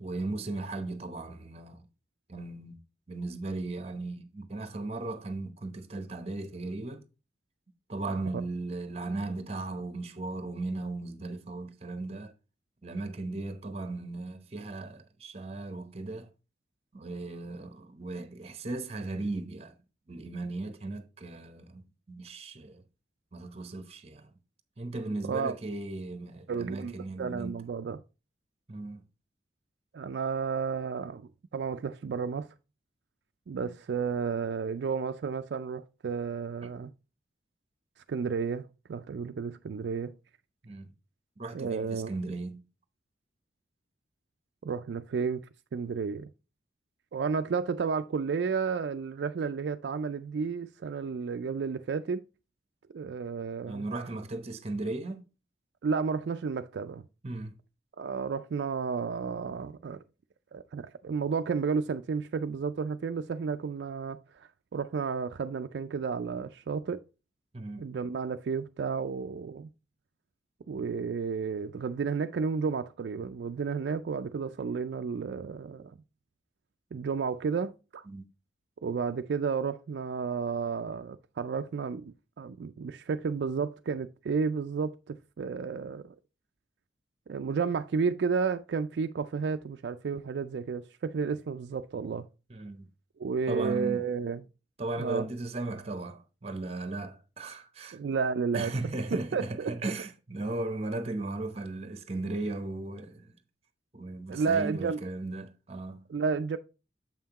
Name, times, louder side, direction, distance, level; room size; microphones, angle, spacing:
voice 1, 0.0-1.9 2.3-2.8 3.1-7.0 7.9-12.3 12.8-16.3 16.9-19.7 20.1-22.8 23.3-24.3 24.8-27.6 28.7-29.0 33.6-33.7 36.6-36.7 40.6-40.9 41.4-42.6 53.7-55.3 57.2-57.5 67.5-67.9 78.1-78.2 92.5-92.9 93.5-94.0 94.8-98.0 98.5-103.3 103.9-106.1, right 2 dB, 35° right, 0.8 m, -36 dB
voice 2, 26.5-26.9 27.2-28.0 29.9-32.5 33.5-36.9 38.1-40.1 41.5-42.1 44.6-46.3 47.1-52.2 52.9-53.8 55.8-57.0 58.0-60.0 60.5-67.0 67.8-69.7 70.7-75.9 76.9-78.1 78.8-86.2 87.3-92.3 93.2-94.5 95.0-95.3 97.9-98.7 99.1-99.7 104.3-105.0 106.1-106.6, right 5 dB, 75° right, 0.4 m, -32 dB
7.3 x 5.6 x 3.0 m
head